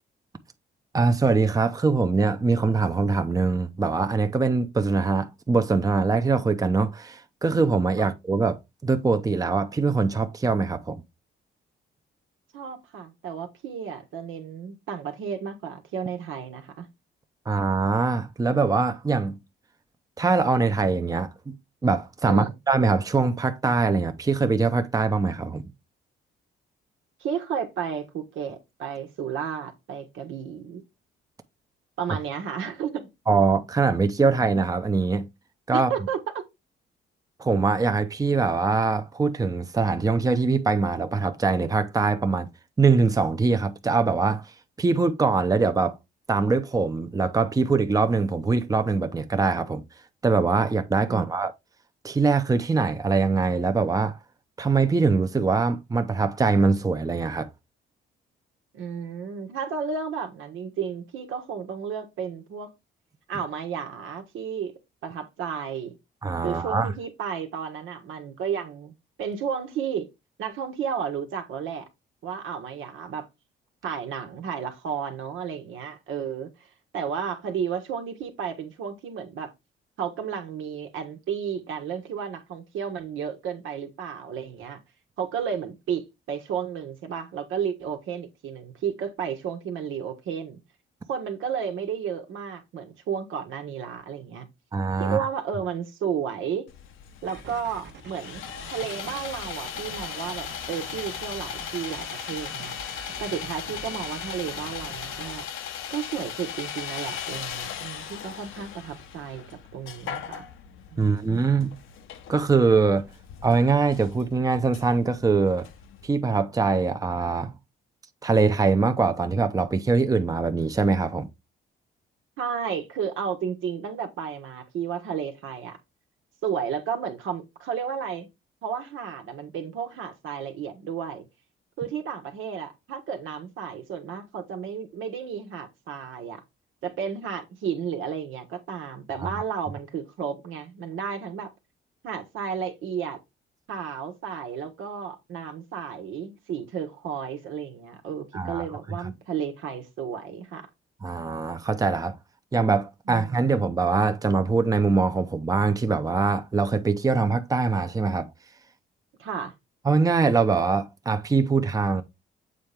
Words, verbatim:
อ่าสวัสดีครับคือผมเนี่ยมีคำถามคำถามหนึ่งแบบว่าอันเนี้ยก็เป็นบทสนทนาบทสนทนาแรกที่เราคุยกันเนาะก็คือผมอะอยากรู้ว่าแบบโดยปกติแล้วอ่ะพี่เป็นคนชอบเที่ยวไหมครับผมชอบค่ะแต่ว่าพี่อ่ะจะเน้นต่างประเทศมากกว่าเที่ยวในไทยนะคะอ่าแล้วแบบว่าอย่างถ้าเราเอาในไทยอย่างเงี้ยแบบสามารถได้อ่าไหมครับช่วงภาคใต้อะไรเงี้ยพี่เคยไปเที่ยวภาคใต้บ้างไหมครับผมพี่เคยไปภูเก็ตไปสุราษฎร์ไปกระบี่ประมาณเนี้ยค่ะ อ๋อขนาดไม่เที่ยวไทยนะครับอันนี้ก็ผมอะอยากให้พี่แบบว่าพูดถึงสถานที่ท่องเที่ยวที่พี่ไปมาแล้วประทับใจในภาคใต้ประมาณหนึ่งถึงสองที่ครับจะเอาแบบว่าพี่พูดก่อนแล้วเดี๋ยวแบบตามด้วยผมแล้วก็พี่พูดอีกรอบหนึ่งผมพูดอีกรอบหนึ่งแบบเนี้ยก็ได้ครับผมแต่แบบว่าอยากได้ก่อนว่าที่แรกคือที่ไหนอะไรยังไงแล้วแบบว่าทำไมพี่ถึงรู้สึกว่ามันประทับใจมันสวยอะไรเงี้ยครับอืมถ้าจะเลือกแบบนั้นจริงๆพี่ก็คงต้องเลือกเป็นพวกอ่าวมาหยาที่ประทับใจอ่คือช่วงที่าพี่ไปตอนนั้นอ่ะมันก็ยังเป็นช่วงที่นักท่องเที่ยวอ่ะรู้จักแล้วแหละว่าอ่าวมาหยาแบบถ่ายหนังถ่ายละครเนาะอะไรอย่างเงี้ยเออแต่ว่าพอดีว่าช่วงที่พี่ไปเป็นช่วงที่เหมือนแบบเขากำลังมีแอนตี้กันเรื่องที่ว่านักท่องเที่ยวมันเยอะเกินไปหรือเปล่าอะไรอย่างเงี้ย เขาก็เลยเหมือนปิดไปช่วงหนึ่งใช่ป่ะแล้วก็รีโอเพนอีกทีหนึ่งพี่ก็ไปช่วงที่มันรีโอเพนคนมันก็เลยไม่ได้เยอะมากเหมือนช่วงก่อนหน้านี้ละอะไรเงี้ยอ่พี่ก็ว่าาว่าเออมันสวยแล้วก็เหมือนทะเลบ้านเราอ่ะพี่มองว่าแบบเออพี่ไปเที่ยวหลายที่หลายประเทศนะแต่สุดท้ายพี่ก็มองว่าทะเลบ้านเราก็ก็สวยสุดจริงๆนั่นแหละเองอืมพี่ก็ค่อนข้างประทับใจกับตรงนี้นะคะอืม ก็คือเอาง่ายๆจะพูดง่ายๆสั้นๆก็คือพี่ประทับใจอ่าทะเลไทยมากกว่าตอนที่แบบเราไปเที่ยวที่อื่นมาแบบนี้ใช่ไหมครับผมใช่ คือเอาจริงๆตั้งแต่ไปมาพี่ว่าทะเลไทยอ่ะสวยแล้วก็เหมือนคอมเขาเรียกว่าอะไรเพราะว่าหาดอ่ะมันเป็นพวกหาดทรายละเอียดด้วยคือที่ต่างประเทศอ่ะถ้าเกิดน้ำใสส่วนมากเขาจะไม่ไม่ได้มีหาดทรายอ่ะจะเป็นหาดหินหรืออะไรอย่างเงี้ยก็ตามแต่บ้านเรามันคือครบไงมันได้ทั้งแบบหาดทรายละเอียดขาวใสแล้วก็น้ำใสสีเทอร์ควอยซ์อะไรอย่างเงี้ยเออพี่อ่าก็เลยบอกว่าโอเคครับทะเลไทยสวยค่ะอ่าเข้าใจแล้วครับอย่างแบบอ่ะงั้นเดี๋ยวผมแบบว่าจะมาพูดในมุมมองของผมบ้างที่แบบว่าเราเคยไปเที่ยวทางภาคใต้มาใช่ไหมครับค่ะ เอาง่ายๆเราแบบว่าอ่ะพี่พูดทาง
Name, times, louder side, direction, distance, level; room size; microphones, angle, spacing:
voice 1, 0.9-11.0 17.5-19.4 20.2-25.7 33.3-35.3 35.7-35.9 37.4-42.5 42.8-44.5 44.8-46.0 46.3-49.8 50.2-51.5 52.0-54.2 54.6-57.5 66.2-66.9 94.7-95.3 111.0-111.8 112.3-113.1 113.4-115.7 116.0-117.5 118.2-121.3 139.2-139.3 148.3-148.6 151.0-152.1 152.5-158.3 159.8-162.0, right 4 dB, 20° right, 0.7 m, -23 dB
voice 2, 12.5-16.9 22.2-22.5 27.2-30.8 32.0-33.1 35.7-36.4 51.1-51.3 58.7-62.7 63.3-64.7 65.0-66.0 66.4-68.9 69.2-70.1 70.4-71.9 72.2-73.3 73.8-76.5 76.9-79.5 80.0-84.8 85.2-90.6 91.1-94.5 95.0-96.7 97.2-98.4 98.7-102.7 103.2-105.4 105.9-109.4 109.7-110.4 122.4-125.8 126.4-128.3 128.6-131.2 131.8-136.4 136.8-141.5 142.0-143.2 143.7-150.7 153.1-153.5 159.2-159.5, right 7 dB, 80° right, 1.5 m, -32 dB
Sawing, 96.7-116.1, left 9 dB, 85° left, 1.0 m, -38 dB
sound 1, 97.2-105.4, right 5 dB, 60° right, 1.2 m, -45 dB
7.5 x 4.3 x 3.4 m
cardioid pair, 90°, 20 cm